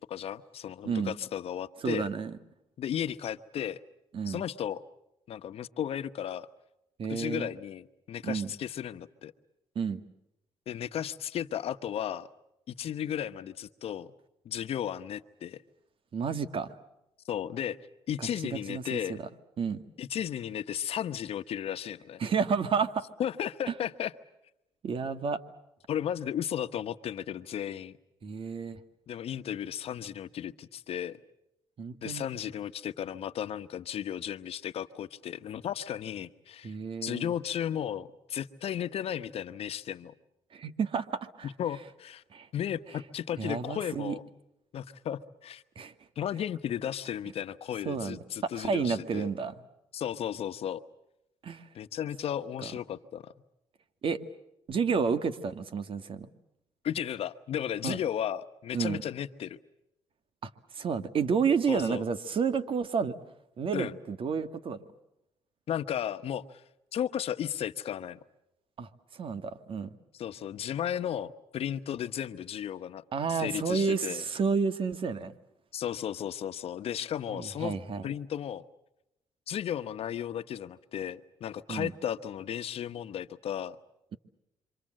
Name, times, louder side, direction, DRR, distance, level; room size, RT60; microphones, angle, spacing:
voice 1, 0.1-2.1 2.8-3.8 4.3-4.8 5.3-6.5 7.1-9.3 10.7-12.3 12.7-14.1 14.4-15.6 17.3-17.8 18.1-19.2 20.0-22.2 23.2-24.1 25.9-27.9 29.1-31.2 32.0-36.7 37.0-40.1 41.4-42.2 42.5-44.2 44.7-45.6 46.2-49.3 49.9-50.8 51.7-53.3 56.8-59.6 61.7-62.0 63.7-63.9 65.7-66.6 66.9-68.2 70.1-73.0 73.3-74.2 75.7-77.8 78.0-78.6 79.5-83.8, left 10 dB, 70° left, 10 dB, 1.1 m, -34 dB
voice 2, 1.8-2.3 4.1-4.4 7.0-7.5 8.2-8.5 9.8-10.0 16.1-16.7 18.2-19.2 19.6-19.8 22.2-23.0 24.8-25.4 28.2-28.8 31.8-32.3 36.6-37.3 40.5-41.5 42.3-42.5 43.4-44.1 45.8-45.9 47.9-49.5 51.4-51.6 54.0-54.2 54.7-56.3 57.8-58.0 58.7-59.0 60.4-60.5 60.7-63.1 63.6-64.8 68.8-69.9 73.1-75.3 77.3-78.1 81.7-81.9, right 6 dB, 55° right, 11 dB, 1.8 m, -31 dB
28.0 x 25.0 x 7.7 m, 0.88 s
cardioid pair, 75°, 11 cm